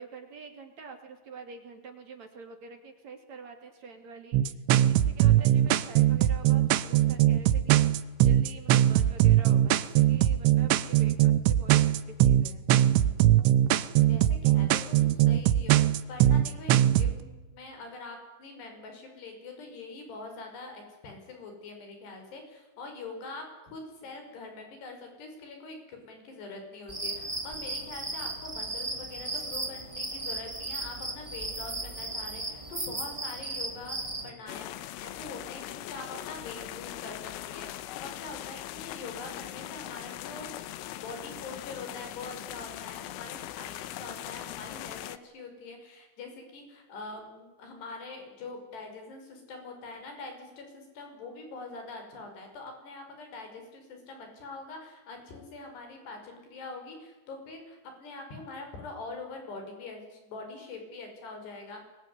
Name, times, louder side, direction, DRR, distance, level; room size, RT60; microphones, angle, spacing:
voice 1, 0.0-4.5 4.8-7.8 8.2-11.9 12.2-12.7, right 5 dB, 40° right, 5 dB, 3.5 m, -46 dB
sound 1, 4.3-17.1, right 12 dB, 80° right, 3.3 m, -21 dB
voice 2, 14.1-37.7 38.0-40.7 41.0-61.8, left 3 dB, 60° left, 4 dB, 7.6 m, -44 dB
sound 2, 26.9-34.3, right 2 dB, 10° right, 2.5 m, -36 dB
sound 3, 34.5-45.2, left 14 dB, 90° left, 3.5 m, -40 dB
24.5 x 22.0 x 9.7 m, 1.1 s
omnidirectional pair, 5.4 m